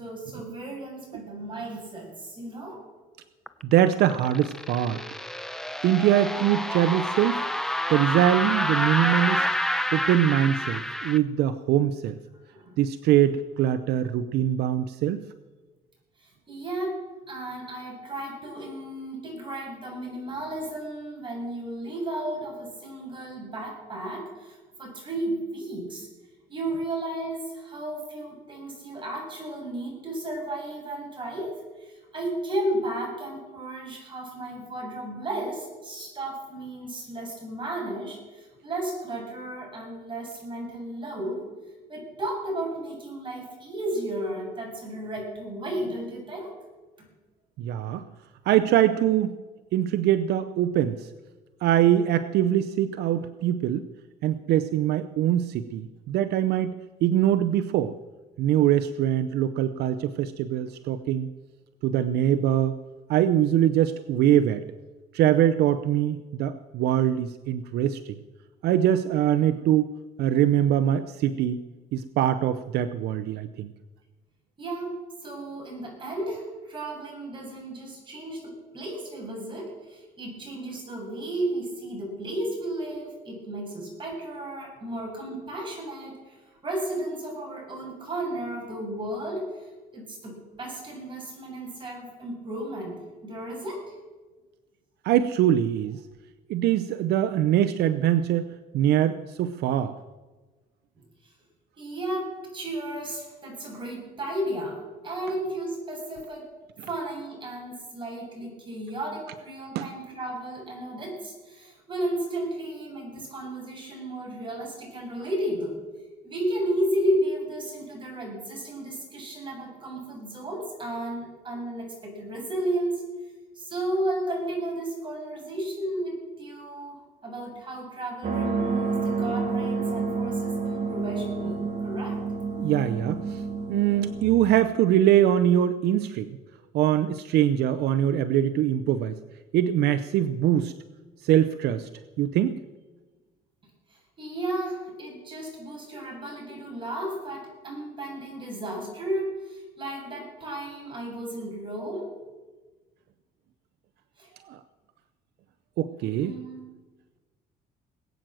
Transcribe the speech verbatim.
So surveillance, but the mindsets, you know? That's the hardest part. India keeps itself, the resilient, the minimalist, open mind self with the home self, the straight, clutter, routine bound self. Yep, and I try to integrate the minimalism when you live out of a single backpack for three weeks. You realize how few things you actually need to survive and thrive. I came back and purged half my wardrobe list. Stuff means less to manage, less clutter, and less mental load. We talked about making life easier. That's a direct way, don't you think? Yeah, I try to integrate the opens. I actively seek out people and place in my own city that I might ignored before. New restaurant, local culture festivals, talking to the neighbor I usually just wave at. Travel taught me the world is interesting. I just uh, need to uh, remember my city is part of that world, I think. Yeah, so in the end, traveling doesn't just change the place we visit, it changes the way we see the place we live. It makes us better, more compassionate, residents of our own corner of the world. It's the best investment in self improvement. There is it? I truly is. It is the next adventure near so far. Yep, cheers. That's a great idea. Adding few specific, funny, and slightly chaotic real-time travel anecdotes will instantly make this conversation more realistic and relatable. We can easily weave this into their existing discussion about comfort zones and unexpected resilience. So I'll continue this conversation with you about how travel removes the guardrails and forces improvisation. Correct? Yeah, yeah. Mm, you have to rely on your instinct, on stranger, on your ability to improvise. It massive boost self trust. You think? Yeah, it just boosts your ability to laugh at impending disaster. Like that time I was in Rome. Okay. Mm,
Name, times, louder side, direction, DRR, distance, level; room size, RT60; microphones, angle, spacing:
voice 1, 0.0-2.9 12.5-12.8 16.2-26.1 26.5-41.4 41.9-46.5 74.6-86.4 86.6-92.9 93.2-93.9 101.8-106.5 106.8-115.7 116.2-123.1 123.5-132.2 144.2-152.1 154.2-154.3 156.0-156.6, right 1 dB, 30° right, -1 dB, 7.6 m, -33 dB
sound 1, 3.5-11.2, left 1 dB, 5° left, 0.8 m, -28 dB
voice 2, 3.6-5.0 5.8-7.4 7.9-9.5 9.9-12.2 12.8-15.2 47.6-48.1 48.5-49.4 49.7-51.1 51.6-53.9 54.2-56.7 57.0-57.9 58.4-61.3 61.8-62.8 63.1-64.6 65.1-68.0 68.6-69.9 70.2-71.6 71.9-73.7 95.0-96.0 96.5-99.9 109.7-109.9 132.6-133.4 133.7-136.3 136.7-139.2 139.5-140.7 141.2-141.9 142.2-142.6 154.5-154.6 155.8-156.4, right 11 dB, 75° right, 11 dB, 0.7 m, -23 dB
sound 2, 128.2-134.2, right 4 dB, 45° right, 3.0 m, -29 dB
20.5 x 9.1 x 7.7 m, 1.3 s
cardioid pair, 110°, 17 cm